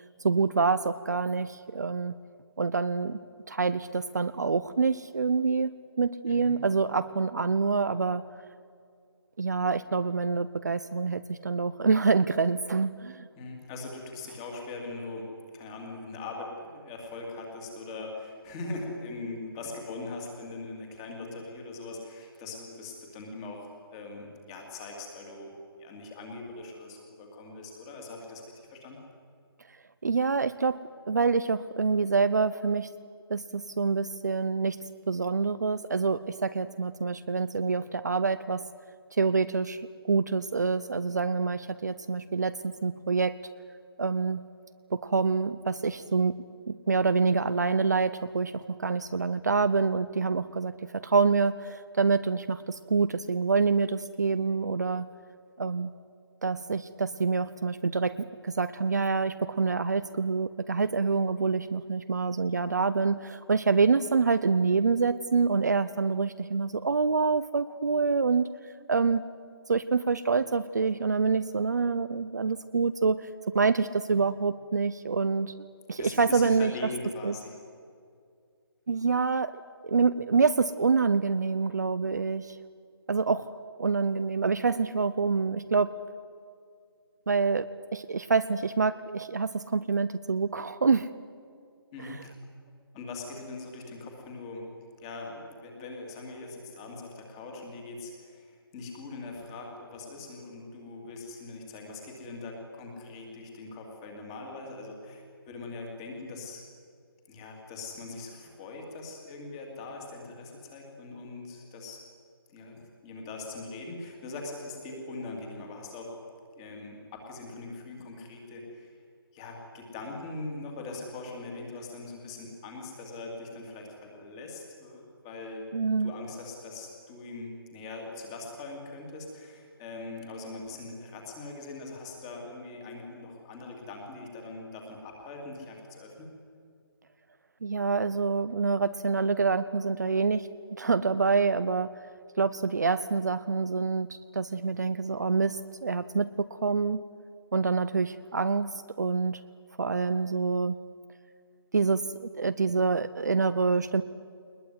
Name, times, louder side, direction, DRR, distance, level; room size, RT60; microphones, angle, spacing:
voice 1, 0.2-2.1 2.6-3.2 3.5-5.7 6.0-8.2 9.4-13.3 30.0-30.8 31.1-32.9 33.3-34.8 35.1-38.6 39.1-43.4 44.0-44.4 44.9-46.4 46.7-55.1 55.6-55.9 56.4-68.5 68.9-69.2 69.7-73.3 73.5-76.7 77.2-77.3 78.9-82.6 83.1-83.5 83.8-85.9 87.3-91.1 92.0-92.2 125.7-126.1 137.6-140.5 140.8-141.9 142.4-147.0 147.5-148.7 149.0-149.4 149.8-150.8 151.7-154.0, right 4 dB, 45° right, 13 dB, 0.6 m, -26 dB
voice 2, 13.4-25.5 25.8-29.0 74.1-74.2 76.0-77.6 91.9-92.3 92.9-94.7 95.0-106.6 107.3-112.0 112.5-116.2 116.6-118.9 119.3-125.7 126.0-136.3, left 3 dB, 10° left, 1 dB, 2.4 m, -41 dB
21.5 x 20.5 x 9.6 m, 2.2 s
hypercardioid pair, 180°, 13 cm